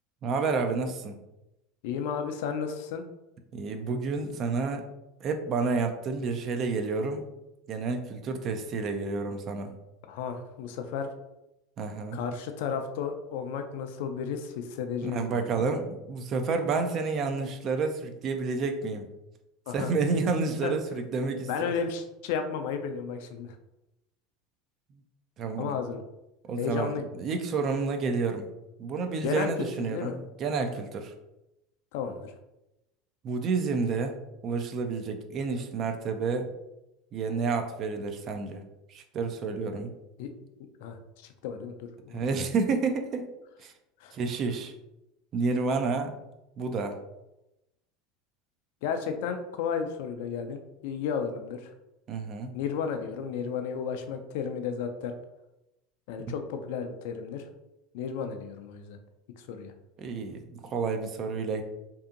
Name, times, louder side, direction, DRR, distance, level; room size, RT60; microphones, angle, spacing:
voice 1, 0.2-1.2 3.5-4.8 5.2-7.3 7.7-9.7 11.8-12.2 15.0-19.0 19.7-21.5 25.4-25.7 26.5-28.5 28.8-31.1 33.2-34.2 34.4-36.5 37.1-38.6 38.9-39.9 42.1-43.3 43.6-43.7 44.1-44.7 45.3-46.1 46.6-47.0 52.1-52.5 60.0-61.6, right 4 dB, 45° right, 6 dB, 0.4 m, -30 dB
voice 2, 1.8-3.0 10.1-11.1 12.1-15.7 19.7-19.9 20.6-20.7 21.5-23.6 25.6-26.0 26.6-27.1 29.2-30.2 31.9-32.3 40.2-40.3 40.8-42.2 44.0-44.2 48.8-51.7 52.5-55.1 56.1-57.5 57.9-59.0 59.5-59.7, left 6 dB, 70° left, 6 dB, 0.3 m, -33 dB
2.6 x 2.5 x 2.5 m, 0.92 s
hypercardioid pair, 90°, 0 cm